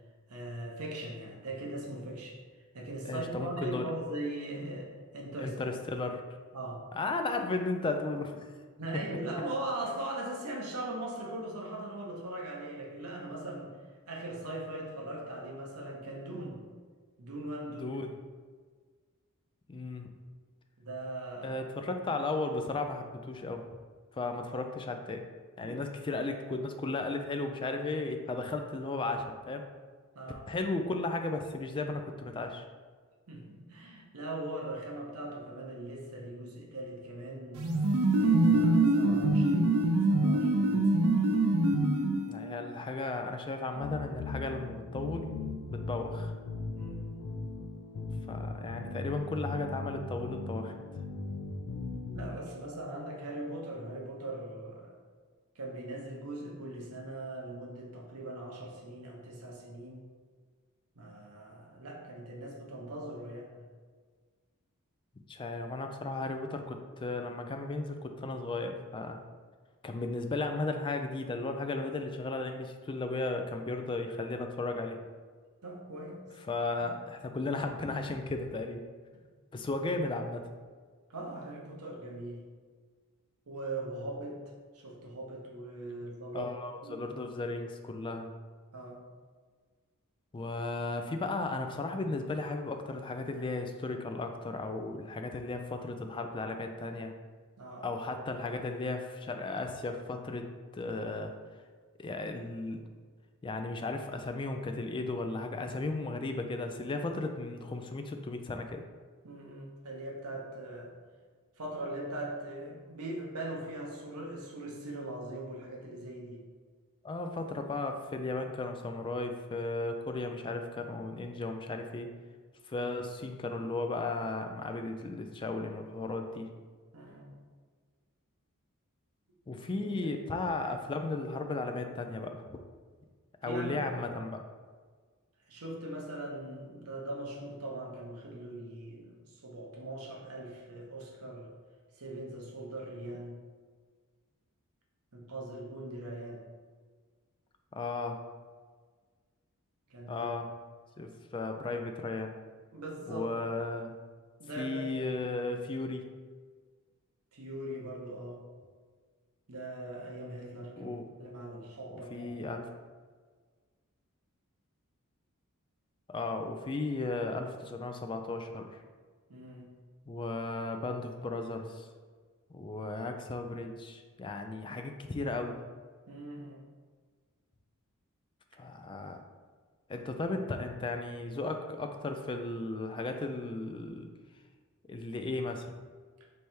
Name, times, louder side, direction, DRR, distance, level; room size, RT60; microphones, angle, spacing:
voice 1, 0.3-2.4 2.7-5.6 6.5-6.8 8.8-13.7 14.1-16.6 17.2-17.9 20.8-21.6 25.6-26.0 30.1-30.5 33.3-37.9 38.2-41.3 46.7-47.2 52.1-54.9 55.5-60.0 61.0-63.6 75.6-76.2 76.8-76.9 81.1-82.4 83.5-84.4 84.7-86.5 86.8-87.0 88.7-89.0 97.6-97.9 98.2-98.3 109.2-110.9 111.6-116.4 126.9-127.3 129.6-130.2 133.4-133.9 135.5-141.5 142.0-143.3 145.1-146.4 149.9-150.3 152.7-153.3 154.4-154.9 157.3-158.4 159.5-160.9 161.2-162.3 169.3-169.7 176.1-176.6, right 1 dB, 85° right, -1 dB, 0.9 m, -40 dB
voice 2, 3.0-3.9 5.4-6.2 6.9-8.5 17.7-18.1 19.7-20.1 21.4-23.6 24.1-25.2 25.6-29.7 30.5-32.6 42.3-45.3 45.7-46.3 48.3-50.7 65.3-69.2 69.8-75.0 76.5-78.8 79.5-80.4 86.3-88.3 90.3-97.1 97.8-101.3 102.0-102.8 103.4-108.8 117.0-122.1 122.7-126.5 129.5-132.6 133.4-134.4 147.7-148.2 150.1-150.5 151.0-152.3 153.1-154.0 154.6-156.0 160.8-161.0 162.1-162.7 166.1-168.8 170.1-171.9 172.5-175.6 178.6-179.2 179.9-184.1 184.9-185.7, left 3 dB, 20° left, 6 dB, 0.3 m, -35 dB
sound 1, 37.6-42.5, right 2 dB, 70° right, 0.5 m, -25 dB
sound 2, 43.7-52.3, left 3 dB, 85° left, 0.5 m, -39 dB
3.3 x 3.3 x 4.3 m, 1.5 s
head